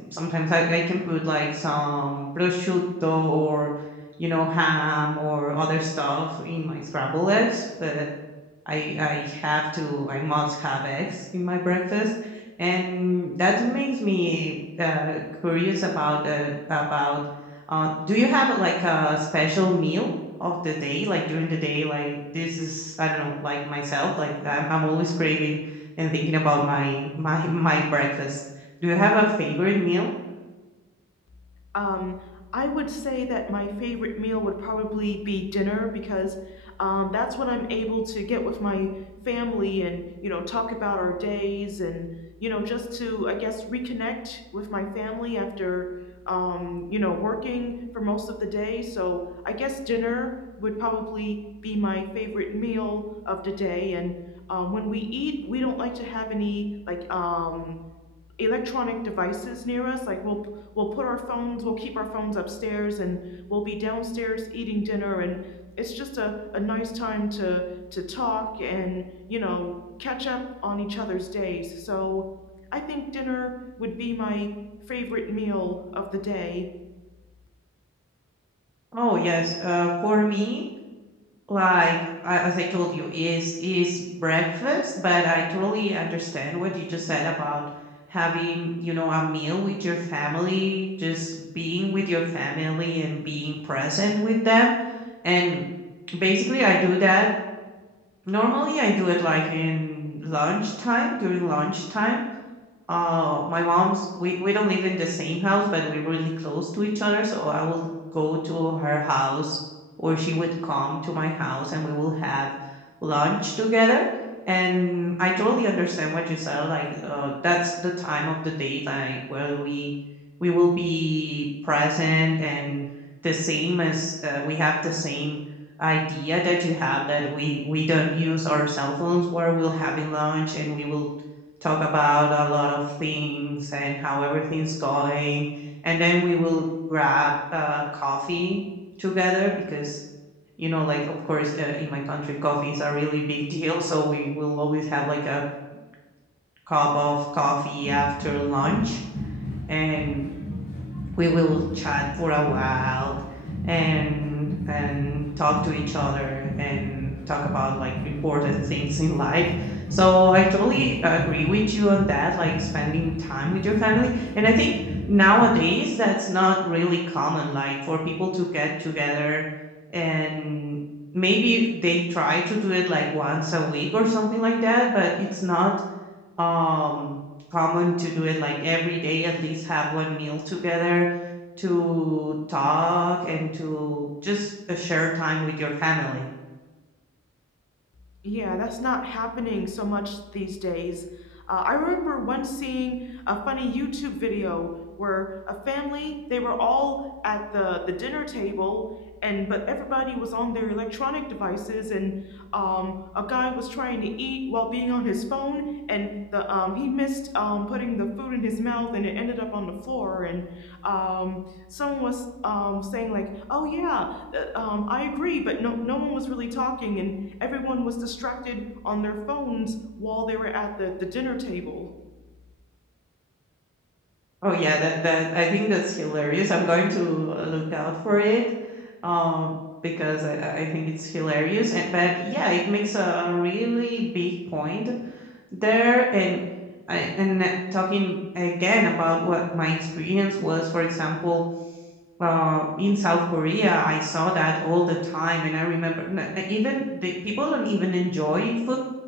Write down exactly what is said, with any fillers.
Sometimes I, I can put like some prosciutto or you know ham or other stuff in my scrambled eggs, but I I have to I must have eggs in my breakfast, and that makes me uh, curious about uh, about. Uh, do you have like a special meal of the day, like during the day? Like this is I don't know, like myself, like I'm, I'm always craving and thinking about my my my breakfast. Do you have a favorite meal? Um, I would say that my favorite meal would probably be dinner because um, that's when I'm able to get with my family and you know talk about our days and you know just to I guess reconnect with my family after um, you know working for most of the day. So I guess dinner would probably be my favorite meal of the day. And um, when we eat, we don't like to have any like um, electronic devices near us. Like we'll we'll put our phones, we'll keep our phones upstairs, and we'll be downstairs eating dinner. And it's just a, a nice time to to talk and you know catch up on each other's days. So I think dinner would be my favorite meal of the day. Oh yes, uh, for me, like I- as I told you, is is breakfast. But I totally understand what you just said about having, you know, a meal with your family, just being with your family and being present with them. And basically, I do that. Normally, I do it like in lunchtime, during lunchtime. Uh, my mom's, we, we don't live in the same house, but we're really close to each other. So I will go to her house or she would come to my house and we will have lunch together. And I totally understand what you said. Like, uh, that's the time of the day, like where we we will be present and the same as uh, we have the same idea that you have that we we don't use our cell phones while we're having lunch and we will talk about a lot of things and how everything's going. And then we will grab uh, coffee together because, you know, like, of course, uh, in my country, coffee is a really big deal. So we will always have like a cup of coffee after lunch and we will chat for a while and and talk to each other and talk about like important things in life. So I totally agree with you on that, like spending time with your family. And I think nowadays that's not really common, like for people to get together and maybe they try to do it like once a week or something like that, but it's not um common to do it like every day, at least have one meal together to talk and to just uh, share time with your family. Yeah, that's not happening so much these days. Uh, I remember once seeing a funny YouTube video where a family, they were all at the, the dinner table, and but everybody was on their electronic devices, and um, a guy was trying to eat while being on his phone, and the um, he missed um, putting the food in his mouth, and it ended up on the floor. And um, someone was um, saying like, "Oh yeah, uh, um, I agree," but no no one was really talking, and everyone was distracted on their phones while they were at the, the dinner table. Oh yeah, that, that I think that's hilarious. I'm going to uh, look out for it um, because I, I think it's hilarious. And but yeah, it makes a really big point there. And I, and uh, talking again about what my experience was, for example, uh, in South Korea, I saw that all the time, and I remember n- even the people don't even enjoy food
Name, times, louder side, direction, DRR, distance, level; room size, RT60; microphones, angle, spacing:
voice 1, 0.1-3.7 4.2-8.1 8.7-17.2 17.7-20.1 20.4-28.4 28.8-30.1 78.9-80.7 81.5-82.0 82.2-87.6 88.1-95.6 96.1-97.3 98.3-102.2 102.9-109.6 110.0-112.7 113.0-114.1 114.5-119.9 120.4-122.9 123.2-125.4 125.8-131.1 131.6-135.5 135.8-138.6 139.0-140.0 140.6-145.4 146.7-149.0 149.7-150.3 151.2-153.2 153.7-169.4 169.9-170.8 171.1-175.7 176.4-177.2 177.5-181.1 181.6-186.2 224.4-228.4 228.7-229.6 229.8-236.4 236.9-241.4 242.2-248.8, equal, 10° right, -2 dB, 0.4 m, -24 dB
voice 2, 31.7-32.2 32.5-38.9 39.3-42.1 42.4-45.8 46.3-49.2 49.4-50.3 50.6-51.4 51.6-54.1 54.5-57.8 58.4-60.4 60.8-63.2 63.5-65.4 65.8-67.6 67.9-69.0 69.3-69.7 70.0-72.2 72.7-73.5 73.8-74.5 74.9-76.7 188.2-191.0 191.5-194.7 195.0-197.0 197.2-198.8 199.2-202.1 202.5-205.6 205.9-211.4 211.7-217.1 217.4-221.9, left 2 dB, 60° left, 8 dB, 0.4 m, -27 dB
sound 1, 147.8-165.6, equal, 40° left, 1.1 m, -32 dB
5.1 x 2.3 x 4.5 m, 1.2 s
head